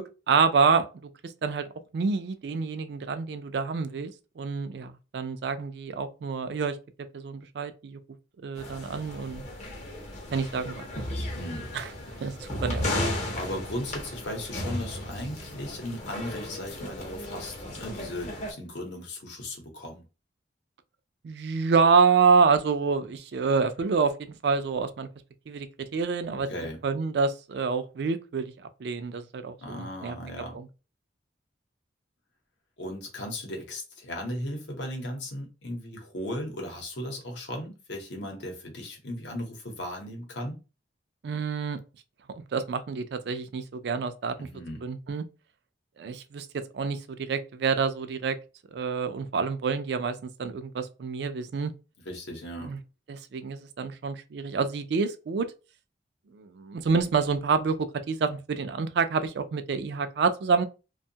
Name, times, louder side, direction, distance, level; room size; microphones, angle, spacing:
voice 1, 0.0-1.7 1.9-4.1 4.4-6.8 7.1-8.0 8.4-9.4 10.3-10.9 11.7-11.9 12.2-12.8 21.2-25.1 25.5-26.5 26.8-28.5 28.8-30.2 30.5-30.7 41.2-41.8 42.5-44.4 44.8-45.2 46.0-48.4 48.7-51.7 52.6-52.8 53.1-55.5 56.3-60.6, right 5 dB, 60° right, 0.3 m, -27 dB
sound 1, 8.6-18.5, left 1 dB, 35° left, 0.6 m, -35 dB
voice 2, 11.4-11.7 13.3-20.0 26.5-26.8 29.6-30.6 32.8-40.6 44.4-44.8 52.1-52.8, left 1 dB, 70° left, 0.8 m, -36 dB
2.6 x 2.2 x 2.7 m
head